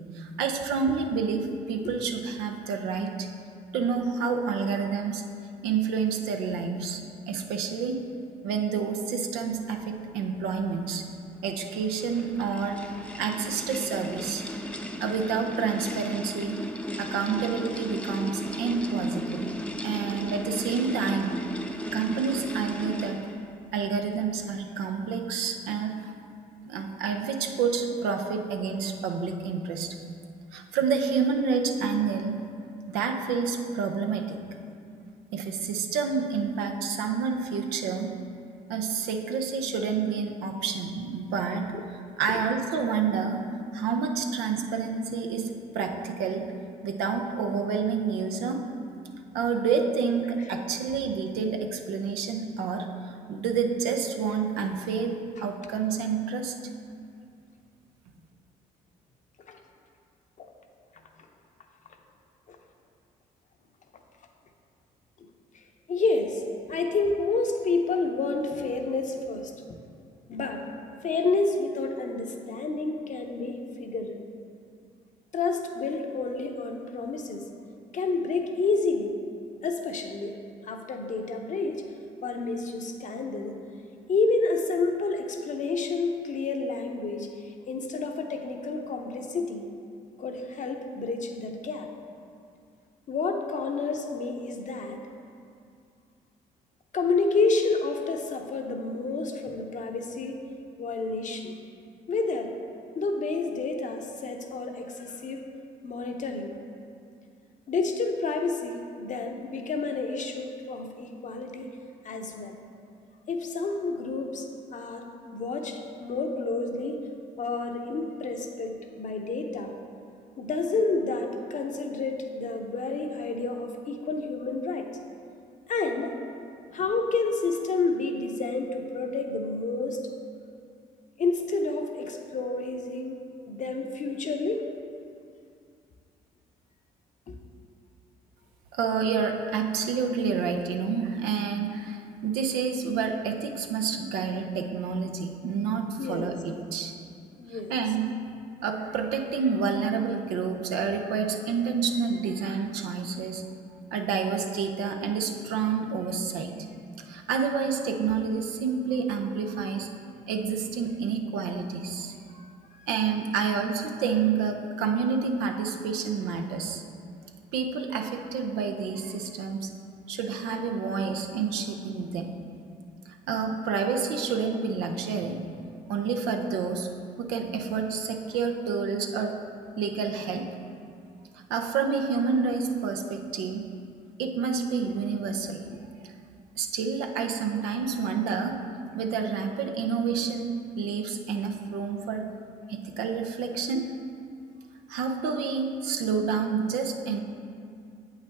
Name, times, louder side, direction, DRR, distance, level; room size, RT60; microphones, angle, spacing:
voice 1, 0.1-3.3 3.7-5.2 5.6-8.0 8.4-11.0 11.4-12.9 13.2-14.4 15.0-16.6 17.0-19.5 19.8-21.4 21.9-23.2 23.7-26.1 26.6-30.0 30.5-32.4 32.9-34.4 35.3-38.1 38.7-43.5 43.7-46.5 46.8-48.6 49.3-56.5 138.7-146.9 147.5-148.2 148.6-153.4 153.9-156.7 157.0-159.9 160.3-162.1 162.9-166.8 167.5-169.7 170.1-172.3 173.3-175.4 175.9-176.9 177.2-179.4 179.8-180.4 181.3-183.7 184.2-185.7 186.0-186.1 186.6-188.6 188.9-192.3 192.7-193.9 194.9-197.2, right 6 dB, 85° right, 4 dB, 0.6 m, -29 dB
sound 1, 11.3-23.5, equal, 5° left, 0.6 m, -36 dB
voice 2, 65.5-66.4 66.7-69.6 70.3-70.7 71.0-74.2 75.3-77.5 77.9-79.1 79.6-80.4 80.6-81.8 82.2-83.5 84.1-87.3 87.7-89.6 90.2-91.9 93.1-95.0 96.9-100.4 100.8-101.5 102.1-102.5 103.0-105.4 105.8-106.5 107.7-111.7 112.0-112.5 113.3-114.5 114.7-117.0 117.4-119.8 120.4-124.9 125.7-126.2 126.7-130.1 131.2-133.2 133.5-134.7 137.3-137.4 146.0-146.3 147.4-147.7 162.4-162.9 184.8-184.9 185.7-185.8, left 3 dB, 50° left, 4 dB, 0.8 m, -29 dB
7.8 x 5.6 x 3.5 m, 2.3 s
supercardioid pair, 60°, 16 cm